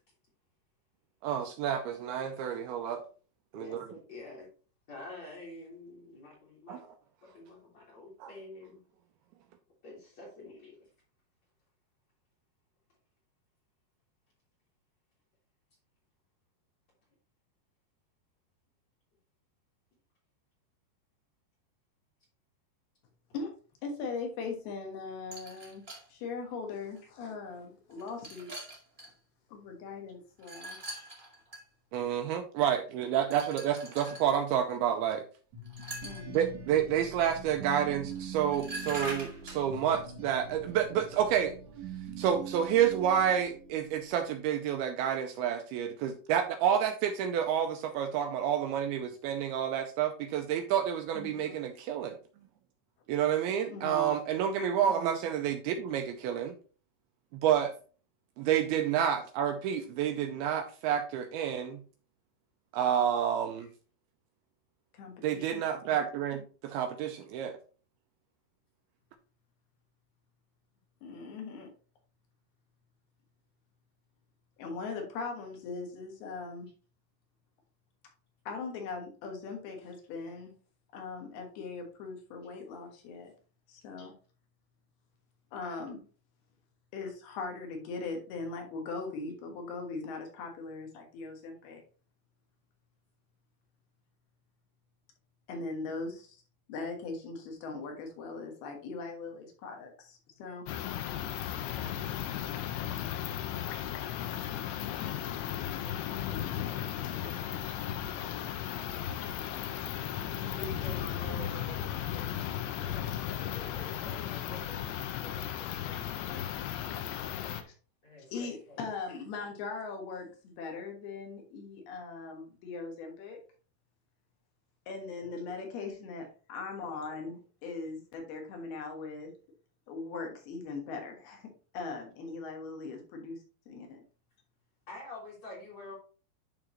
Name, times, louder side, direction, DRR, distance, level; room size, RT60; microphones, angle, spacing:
voice 1, 1.2-3.0 3.5-3.8 6.7-6.8 8.2-8.3 31.9-35.2 36.3-41.6 42.2-52.2 53.1-56.6 57.3-57.7 58.4-61.8 62.7-63.7 65.2-67.6, right 9 dB, 85° right, 6 dB, 2.3 m, -29 dB
voice 2, 3.5-4.5 4.9-6.8 7.2-8.8 9.8-10.9 82.4-82.5 110.5-112.4 112.8-114.8 115.1-116.5 118.0-118.8 125.2-125.5 134.9-135.9, left 1 dB, 50° left, -4 dB, 2.5 m, -48 dB
voice 3, 23.8-25.8 26.1-28.5 29.5-31.1 36.0-36.4 45.1-45.2 51.1-51.6 53.7-54.1 54.6-54.7 64.9-65.6 71.0-71.7 74.6-76.7 78.5-80.5 80.9-83.3 83.7-84.1 85.5-86.0 86.9-91.8 95.5-96.4 96.7-100.7 117.3-117.7 118.3-123.4 124.9-129.3 129.9-131.5 131.7-134.0, left 4 dB, 70° left, 3 dB, 3.2 m, -40 dB
sound 1, 25.3-26.0 26.9-27.0 27.9-29.1 30.4-31.6 33.3-34.3 35.6-36.4 38.1-38.2 38.5-39.6, right 1 dB, 30° right, 1.0 m, -42 dB
sound 2, 35.5-44.2, right 6 dB, 65° right, 2.0 m, -43 dB
sound 3, 100.7-117.6, left 10 dB, 85° left, 2.9 m, -35 dB
11.0 x 3.7 x 3.1 m, 0.38 s
omnidirectional pair, 4.9 m